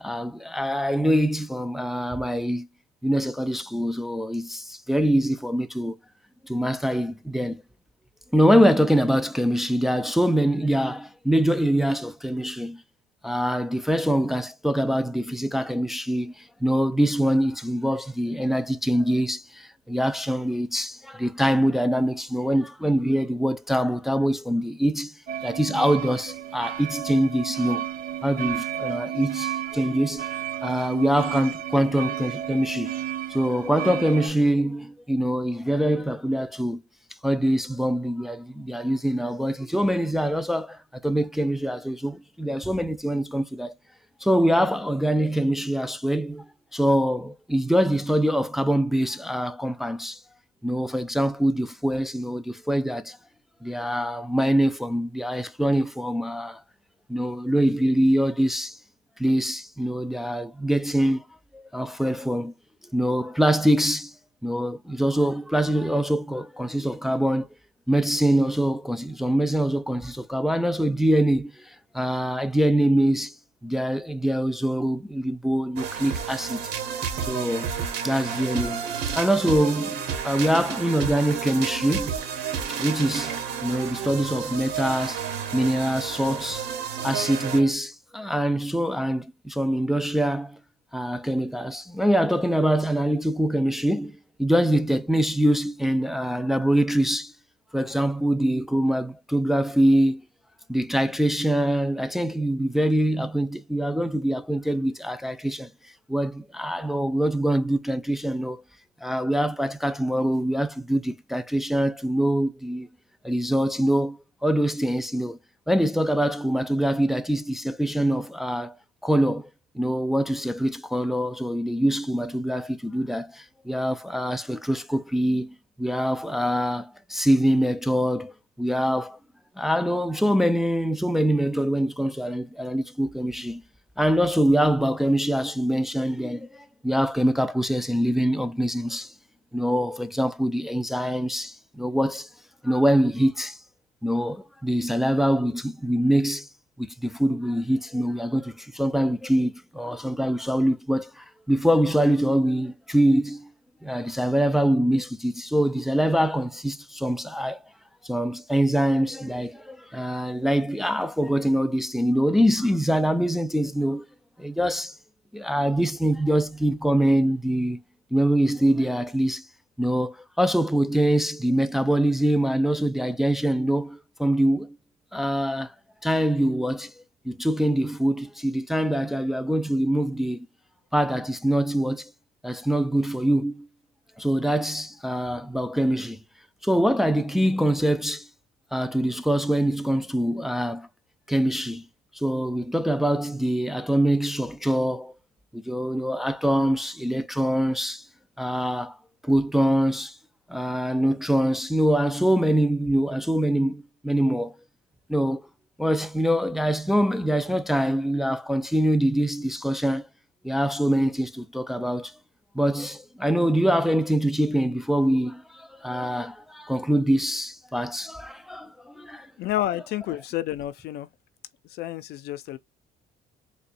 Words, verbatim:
Um, I know it from uh, my junior secondary school, so it's very easy for me to to master it then. You know, when we are talking about chemistry, there are so many, there are major areas of chemistry. Uh, the first one we can talk about the physical chemistry. You know, this one it involves the energy changes, reaction rates, the thermodynamics. You know, when when we hear the word thermo, thermo is from the heat. That is how does uh, heat changes. You know, how do uh, heat changes. Uh, we have quan- quantum chem- chemistry. So quantum chemistry, you know, is very very peculiar to all these bomb they are they are using now. But it's so many things, and also atomic chemistry as well. So there are so many things when it comes to that. So we have organic chemistry as well. So it's just the study of carbon-based uh, compounds. You know, for example, the fuels. You know, the fuels that they are mining from, they are exploring from. Uh, you know, Loibiri, all this place. You know, they are getting uh, fuel from. You know, plastics. You know, it's also plastic also co- consists of carbon. Medicine also consists some medicine also consists of carbon, and also D N A. Uh, D N A means dia- deoxyribonucleic acid. So that's D N A. And also uh, we have inorganic chemistry, which is you know the studies of metals, minerals, salts, acid base, and so and some industrial uh, chemicals. When we are talking about analytical chemistry, it's just the techniques used in uh, laboratories. For example, the chromatography, the titration. I think you'll be very acquainted. You are going to be acquainted with uh, titration. What? Ah, no, we want to go and do titration. No, uh, we have practical tomorrow. We have to do the titration to know the results. You know, all those things. You know, when they talk about chromatography, that is the separation of uh, color. You know, want to separate color, so they use chromatography to do that. We have uh, spectroscopy. We have uh, sieving method. We have I know so many so many methods when it comes to ana- analytical chemistry. And also we have biochemistry as you mentioned, then we have chemical process in living organisms. You know, for example, the enzymes, you know what you know when we eat, you know, the saliva with we mix with the food we eat, you know, we are going to chew. Sometimes we chew it or sometimes we swallow it, but before we swallow it or we chew it, uh, the saliva will mix with it. So the saliva consists some si- some enzymes like uh, like I've forgotten all these things. You know, this is an amazing thing. You know, they just uh, these things just keep coming. The, the memory is still there at least. You know, also proteins, the metabolism, and also digestion. You know, from the uh, time you what you took in the food till the time that uh, you are going to remove the part that is not what that's not good for you. So that's uh, biochemistry. So what are the key concepts uh, to discuss when it comes to uh, chemistry? So we talk about the atomic structure, with your, you know, atoms, electrons, uh, protons, uh, neutrons, you know, and so many, you know, and so many, many more. No, but you know, there's no there's no time. We have continued the- this discussion. We have so many things to talk about. But I know, do you have anything to chip in before we uh, conclude this part? No, I think we've said enough. You know, science is just a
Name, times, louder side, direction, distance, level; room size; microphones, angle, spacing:
voice 1, 0.0-2.7 3.0-6.0 6.4-7.6 8.3-12.8 13.2-27.9 28.2-30.3 30.6-32.9 33.3-36.8 37.2-43.7 44.2-50.2 50.6-53.2 53.6-56.6 57.1-58.8 59.2-61.2 61.5-62.5 62.9-64.1 64.4-67.5 67.9-73.3 73.6-76.7 77.3-77.7 78.0-78.9 79.1-82.1 82.7-85.2 85.5-86.7 87.0-90.6 90.9-97.3 97.7-100.2 100.7-105.7 106.1-108.6 109.0-112.9 113.2-115.4 115.7-118.8 119.0-119.5 119.7-129.2 129.6-133.6 134.0-139.1 139.5-142.3 142.6-143.6 144.0-146.5 146.8-153.5 153.8-157.6 158.0-164.1 164.4-164.9 165.3-167.8 168.1-169.5 169.8-174.8 175.1-175.7 176.0-176.9 177.2-180.5 180.9-182.1 182.4-183.7 184.2-186.2 186.6-188.3 188.7-190.9 191.3-191.8 192.1-195.1 195.5-198.1 198.4-199.0 199.2-200.2 200.5-204.5 205.1-205.4 205.8-210.1 210.4-212.2 212.5-219.3, right 1 dB, ahead, 0.4 m, -24 dB
sound 1, 25.3-34.3, right 11 dB, 60° right, 1.1 m, -32 dB
sound 2, 75.8-87.7, right 7 dB, 80° right, 1.2 m, -31 dB
voice 2, 219.4-221.1 221.7-222.6, left 13 dB, 70° left, 0.5 m, -29 dB
4.2 x 2.3 x 2.6 m
cardioid pair, 110°, 17 cm